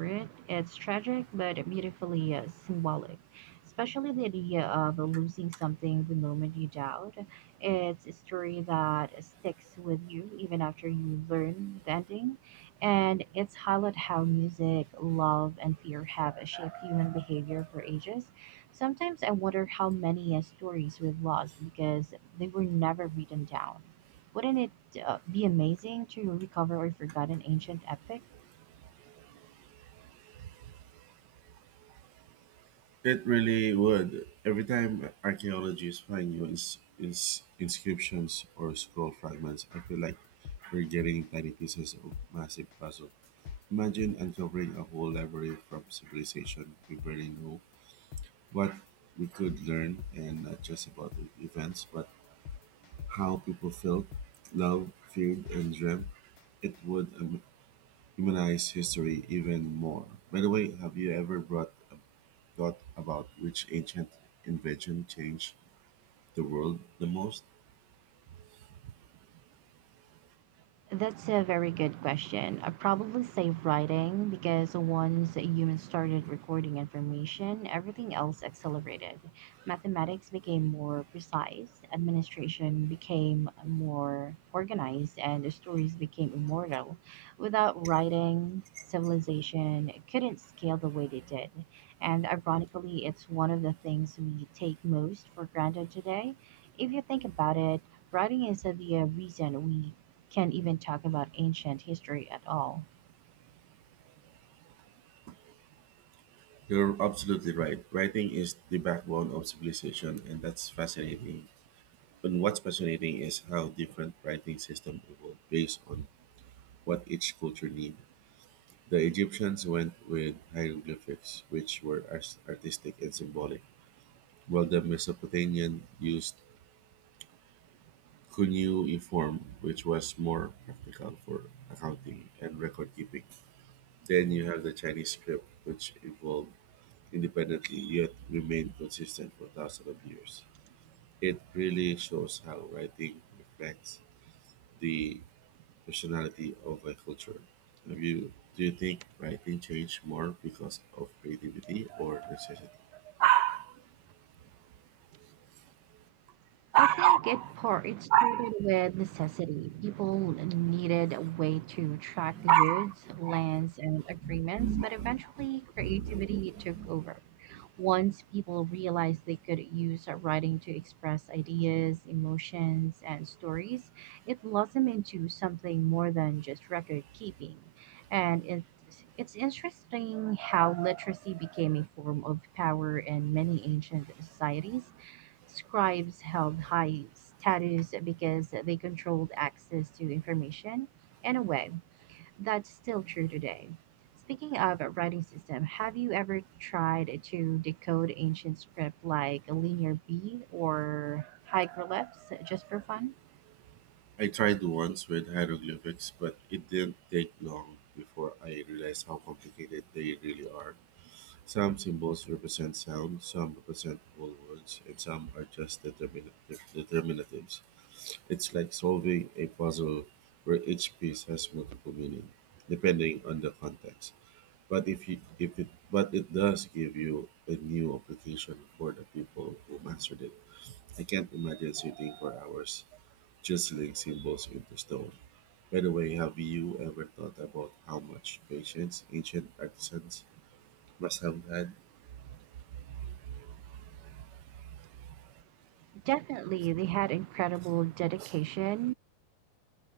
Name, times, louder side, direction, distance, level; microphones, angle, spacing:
voice 1, 0.0-23.8 24.3-28.2 70.9-88.6 88.9-97.8 98.1-100.0 100.3-102.9 151.6-153.0 156.8-157.4 157.6-187.1 187.4-190.9 191.2-191.8 192.1-193.8 194.3-203.1 231.8-232.4 246.1-248.9, right 19 dB, 90° right, 2.1 m, -32 dB
voice 2, 33.0-40.2 40.6-43.1 43.7-47.6 48.5-48.8 49.2-52.1 53.1-54.1 54.5-56.0 56.6-57.4 58.2-60.0 60.3-61.7 62.6-64.1 64.5-65.5 66.4-67.4 106.7-111.4 112.2-116.0 116.9-118.0 118.9-123.6 124.5-126.3 128.3-130.5 130.9-131.5 131.8-133.2 134.1-135.4 135.7-136.5 137.1-140.4 141.2-143.2 143.6-144.0 144.8-145.2 145.9-147.4 147.9-148.3 148.6-152.6 153.2-153.7 156.7-157.4 158.1-158.5 162.3-162.9 163.2-163.4 164.2-165.2 165.8-166.9 204.2-207.8 208.2-210.7 211.5-217.6 218.0-220.0 220.5-222.3 222.7-223.8 224.0-224.1 224.7-230.3 230.6-232.8 233.4-234.6 234.9-235.1 235.7-240.2 241.0-241.7 248.2-248.3, right 11 dB, 60° right, 1.2 m, -33 dB
Contact Drum Loop, 39.7-39.9 40.2-41.4 41.7-41.8 42.1-42.3 42.7-42.9 43.2-43.6 44.0-44.4 44.7-44.8 45.1-45.3 45.7-45.9 46.2-47.4 47.7-47.8 48.1-48.3 48.7-48.9 49.2-49.6 50.0-50.8 51.1-51.3 51.7-51.9 52.2-53.4 53.7-53.8 54.1-54.3 54.7-54.9 55.2-55.6 56.0-56.4 56.7-56.8, left 7 dB, 50° left, 2.4 m, -42 dB
omnidirectional pair, 3.4 m